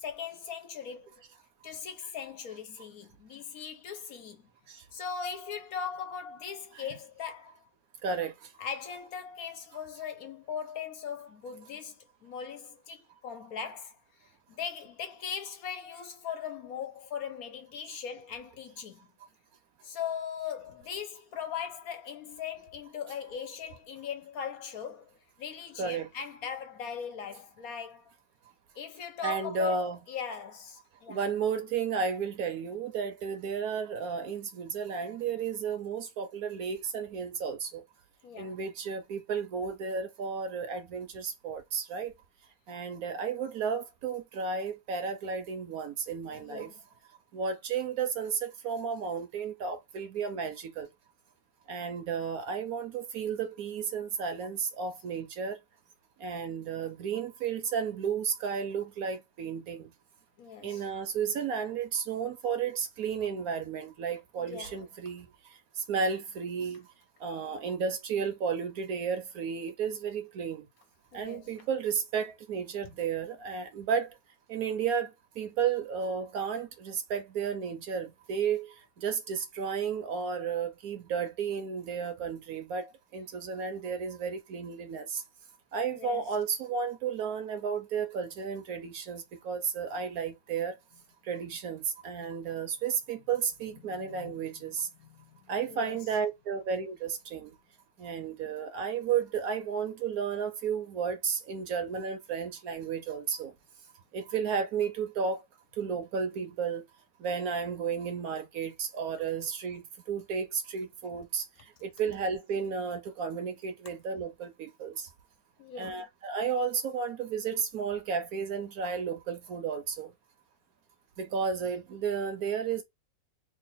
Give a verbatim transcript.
second century to sixth century C E, B C E to C E. So if you talk about these caves, the Correct. Ajanta caves was the importance of Buddhist monastic complex. They, the caves were used for the mo- for a meditation and teaching. So this provides the insight into a ancient Indian culture, religion, Correct. and our daily life. Like if you talk And about uh, yes, yeah, one more thing I will tell you that uh, there are uh, in Switzerland there is uh, most popular lakes and hills also, yeah, in which uh, people go there for uh, adventure sports, right? And uh, I would love to try paragliding once in my yeah, life. Watching the sunset from a mountain top will be a magical, and uh, I want to feel the peace and silence of nature. And uh, green fields and blue sky look like painting. In yes, uh, Switzerland, it's known for its clean environment, like yeah, pollution free, smell free, uh, industrial polluted air free. It is very clean, and yes, people respect nature there. And, but in India, people uh, can't respect their nature. They just destroying or uh, keep dirty in their country. But in Switzerland, there is very cleanliness. I wa- yes, also want to learn about their culture and traditions because uh, I like their traditions. And uh, Swiss people speak many languages. I find yes, that uh, very interesting. And uh, I would I want to learn a few words in German and French language also. It will help me to talk to local people when I'm going in markets or a street to take street foods. It will help in uh, to communicate with the local peoples. yeah, And I also want to visit small cafes and try local food also because it, the, there is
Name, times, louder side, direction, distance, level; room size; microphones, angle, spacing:
voice 1, 0.0-1.2 1.6-4.4 4.9-7.7 8.6-19.1 19.8-25.1 25.4-28.1 28.8-31.2 38.2-38.6 46.3-46.8 60.4-60.9 64.4-64.9 71.1-71.5 85.9-86.2 92.1-92.3 94.0-94.4 95.0-95.4 95.7-96.0 115.6-116.0, left 7 dB, 65° left, 1.0 m, -39 dB
voice 2, 8.0-8.3 25.8-26.1 29.2-30.0 31.1-37.8 38.4-42.1 42.7-46.7 47.3-50.9 51.7-55.6 56.2-59.9 60.6-65.3 65.8-66.8 67.2-70.6 71.1-74.1 74.5-75.1 75.4-85.2 85.7-90.8 91.3-94.9 95.5-97.5 98.0-103.5 104.1-105.4 105.8-106.8 107.2-109.8 110.1-111.4 111.8-115.1 115.8-120.1 121.2-122.8, right 6 dB, 65° right, 1.0 m, -33 dB
3.1 x 2.5 x 3.9 m
omnidirectional pair, 1.9 m